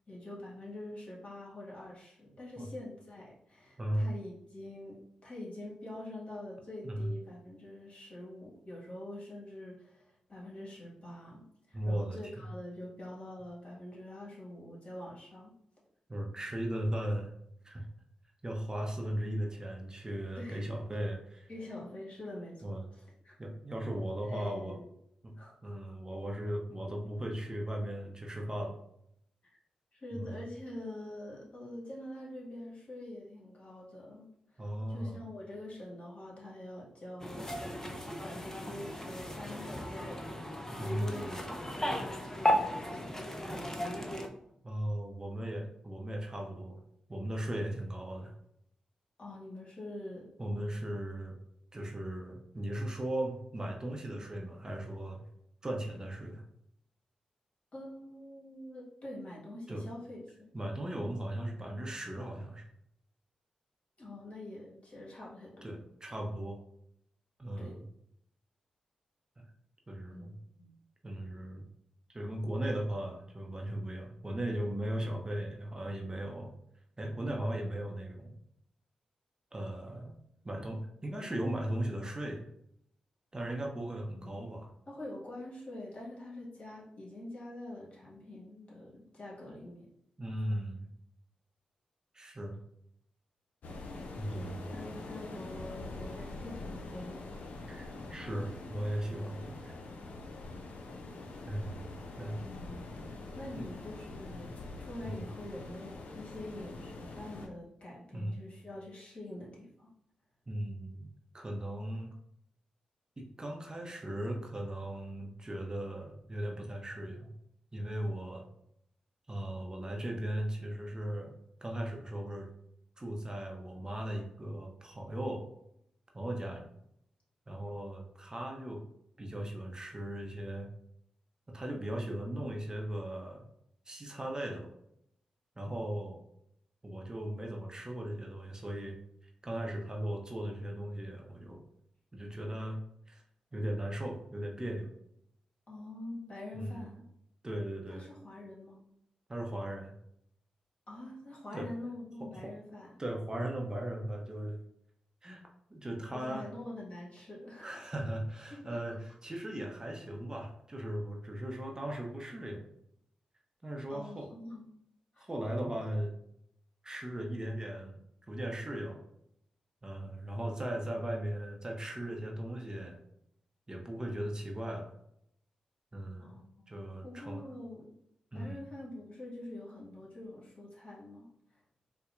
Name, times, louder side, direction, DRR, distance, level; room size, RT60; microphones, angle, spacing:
voice 1, 0.1-11.4 11.7-15.5 20.3-20.6 20.9-21.0 21.5-23.4 24.3-24.9 25.4-25.9 29.9-34.6 34.9-37.5 38.2-41.5 42.5-44.2 49.2-50.3 57.7-60.5 64.0-65.7 67.6-67.8 70.1-70.7 84.1-84.4 84.9-89.9 94.3-97.8 102.0-102.9 103.3-109.9 145.7-146.9 147.9-148.8 150.9-153.0 156.1-157.8 158.5-159.0 163.9-164.7 165.1-165.3 176.2-176.5 177.0-177.9 178.3-181.3, left 1 dB, 50° left, -5 dB, 1.5 m, -45 dB
voice 2, 3.8-4.1 6.8-7.1 11.7-12.2 16.1-17.3 17.6-17.9 18.4-21.5 22.6-22.9 23.4-24.8 25.2-25.4 25.6-28.8 30.1-30.3 34.6-35.2 40.8-41.2 44.6-46.8 47.1-48.3 50.4-51.3 51.7-55.2 55.6-56.4 59.7-59.8 60.5-62.6 65.6-66.6 67.4-67.8 69.4-69.5 69.9-70.3 71.0-71.6 72.1-76.5 77.0-78.4 79.5-80.2 80.4-82.4 83.3-84.7 90.2-90.9 92.1-92.6 94.2-94.7 97.7-99.8 101.4-101.8 102.2-102.4 103.6-103.7 105.0-105.2 108.1-108.4 110.5-111.1 111.3-112.1 113.2-117.3 117.7-118.5 119.3-121.3 121.6-122.5 123.0-125.4 126.1-126.7 127.5-128.8 129.2-130.7 131.5-133.4 133.9-134.7 135.6-136.2 136.8-139.0 139.4-141.6 142.1-142.8 143.1-143.2 143.5-144.9 146.5-146.9 147.4-148.1 149.3-149.9 151.5-151.7 152.2-152.5 153.0-154.6 155.2-155.4 155.7-156.5 157.6-162.6 163.6-164.3 165.2-166.1 166.8-168.0 168.3-169.0 169.8-173.0 173.7-174.9 175.9-176.4 176.7-177.4 178.3-178.6, right 1 dB, 25° right, 1 dB, 0.6 m, -37 dB
sound 1, 37.2-44.3, equal, 20° left, 0.6 m, -35 dB
sound 2, 93.6-107.5, left 2 dB, 70° left, 0.5 m, -44 dB
4.1 x 2.1 x 2.5 m, 0.75 s
supercardioid pair, 40°, 3 cm